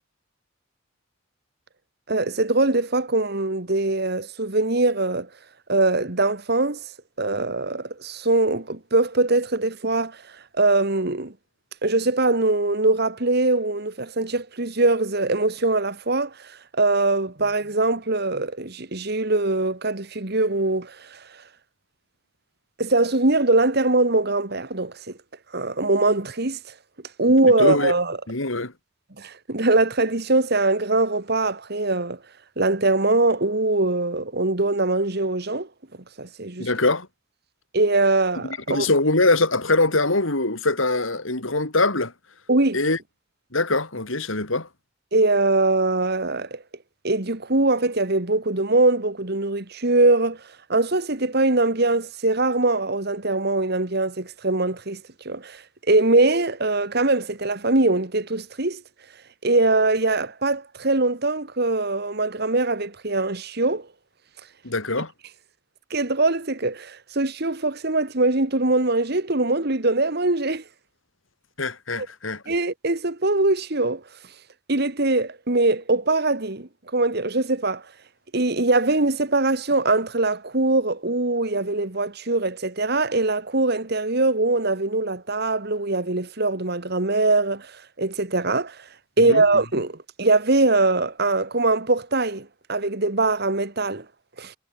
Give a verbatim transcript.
Heu, c'est drôle des fois qu'on des, heu, souvenirs, heu heu, d'enfance, heu, sont peuvent peut-être des fois, hem, je sais pas, nous nous rappeler ou nous faire sentir plusieurs, heu, émotions à la fois. Heu, par exemple, heu, j'ai j'ai eu le cas de figure où c'est un souvenir de l'enterrement de mon grand-père, donc c'est un un moment triste où, heu Plutôt, ouais. Mmh, ouais. dans la tradition, c'est un grand repas après, heu, l'enterrement où, heu, on donne à manger aux gens, donc ça, c'est juste D'accord. et heu, on Tradition roumaine, à cha après l'enterrement, vous vous faites un une grande table oui et d'accord, OK, je savais pas. et heu et du coup, en fait, il y avait beaucoup de monde, beaucoup de nourriture. En soi, c'était pas une ambiance c'est rarement aux enterrements une ambiance extrêmement triste, tu vois? Et mais heu, quand même, c'était la famille, on était tous tristes et heu, il y a pas très longtemps que ma grand-mère avait pris un chiot. D'accord. Ce qui est drôle, c'est que ce chiot, forcément, tu imagines tout le monde manger, tout le monde lui donnait à manger et et ce pauvre chiot, il était mais au paradis, comment dire? Je sais pas. Et il y avait une séparation entre la cour où il y avait les voitures et cetera et la cour intérieure où on avait, nous, la table, où il y avait les fleurs de ma grand-mère et cetera Mmh et mh, mmh. hem, il y avait, heu, un comme un portail avec des barres en métal.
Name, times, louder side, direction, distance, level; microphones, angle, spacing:
voice 1, 2.1-5.3 5.7-6.8 7.2-10.2 10.6-11.3 11.8-21.2 22.8-25.2 25.5-26.6 27.2-28.2 29.2-32.2 32.6-35.7 36.2-36.7 37.7-38.9 42.5-42.8 45.1-46.6 47.0-50.4 50.7-55.0 55.3-55.6 55.9-58.8 59.4-63.9 65.9-70.6 71.9-72.1 72.5-74.0 74.7-77.8 78.3-88.8 89.2-94.1 94.4-94.5, right 2 dB, 55° right, 2.1 m, -22 dB
voice 2, 27.6-27.9 28.3-28.7 36.6-37.1 38.4-42.1 42.7-43.0 43.5-44.7 64.6-65.1 71.6-72.4 89.3-89.4, left 2 dB, 90° left, 4.8 m, -23 dB
head